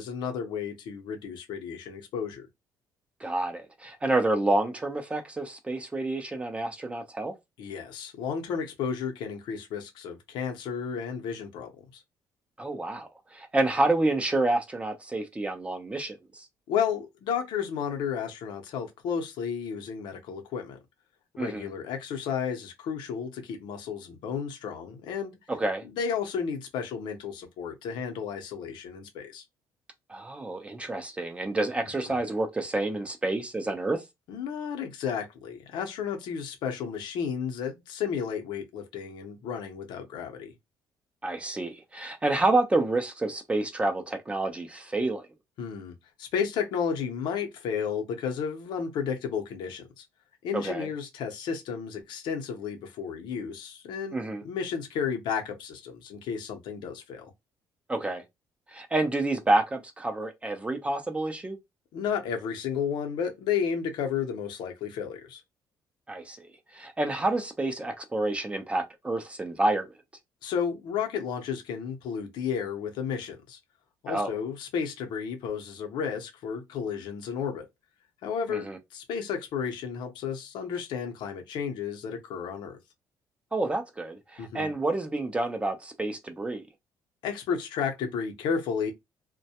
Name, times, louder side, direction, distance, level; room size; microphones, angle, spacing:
voice 1, 0.0-2.5 7.6-12.0 16.7-20.8 21.3-25.3 25.8-29.4 32.1-32.2 34.3-40.5 45.6-50.0 50.4-54.2 54.4-57.3 61.9-65.4 70.4-73.6 74.0-77.7 78.2-82.8 84.4-84.7 87.2-88.9, left 7 dB, 80° left, 0.7 m, -32 dB
voice 2, 3.2-7.3 12.6-16.5 21.4-21.7 25.5-25.8 30.1-34.0 41.2-45.3 50.5-50.9 54.1-54.4 57.9-58.2 58.7-61.6 66.1-66.5 66.7-69.9 74.1-74.3 78.5-78.8 83.5-86.7, right 2 dB, 15° right, 0.5 m, -28 dB
2.2 x 2.1 x 2.7 m
cardioid pair, 120°, 8 cm